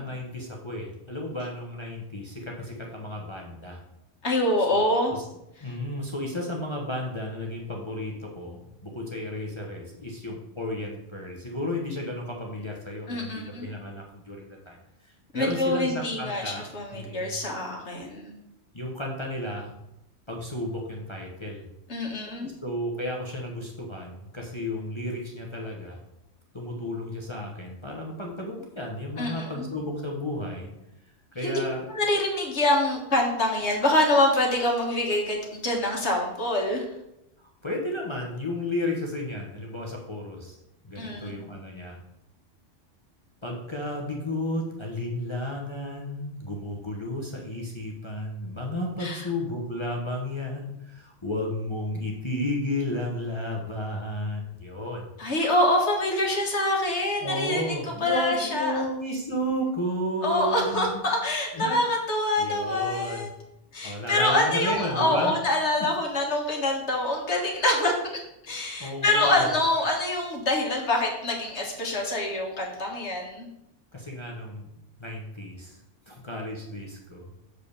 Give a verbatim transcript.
nineties ako, eh. Alam mo ba nung nineties sikat na sikat ang mga banda. Ay, So, is oo. mm, so isa sa mga banda na naging paborito ko, bukod sa Eraserheads, is yung Orient Pearl. Siguro hindi siya gano'n kapamilyar sa'yo Mm, dahil hindi ka mm. pinanganak during that time. Meron Medyo silang isang hindi nga siya kanta, familiar mm, sa akin. yung kanta nila, Pagsubok yung title. Mm. So, kaya ko siya nagustuhan kasi yung lyrics niya talaga, tumutulong siya sa akin para mapagtagumpayan yung mga Mm. pagsubok sa buhay. Hindi ko Kaya, pa naririnig yang kantang yan. Baka naman pwede kang magbigay ka dyan ng sample. pwede naman yung lyrics kasi niyan, halimbawa sa chorus, ganito Mm. yung ano niya. Pagkabigo't alinlangan, gumugulo sa isipan, mga pagsubok lamang yan, huwag mong itigil ang laban. Yun. Ay, oo, familiar siya sa akin. Naririnig ko Oo, pala huwag siya. mong isuko. Oo, Na, nakakatuwa naman. yun. O, Pero naalala ano mo na yung, yun, di ba? oo, naalala ko na nung kinanta mo. Ang galing naman. Pero ano, Oo. ano yung dahilan bakit naging espesyal sa'yo yung kantang yan? Kasi nga nung nineties, nung college days ko,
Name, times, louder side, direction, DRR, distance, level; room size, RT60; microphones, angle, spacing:
voice 1, 0.0-3.8 4.7-4.8 5.1-5.2 5.6-14.8 15.0-17.3 17.9-18.0 18.7-19.7 20.3-21.6 22.4-26.0 26.5-30.7 31.3-31.8 37.4-40.6 40.8-42.0 43.4-55.1 57.2-61.0 61.5-61.8 62.4-63.3 63.8-65.4 65.8-65.9 68.8-69.5 73.9-74.7 75.0-75.8 76.1-77.2, left 1 dB, 25° left, -1 dB, 1.2 m, -33 dB
voice 2, 4.2-5.1 13.1-13.7 15.3-18.4 21.9-22.5 29.2-29.7 31.4-31.5 31.9-36.9 41.0-41.3 49.0-49.2 55.2-57.6 58.0-58.8 60.2-63.3 63.7-67.9 68.4-73.5, left 1 dB, 65° left, 0 dB, 1.8 m, -25 dB
7.0 x 4.9 x 6.5 m, 0.84 s
omnidirectional pair, 1.2 m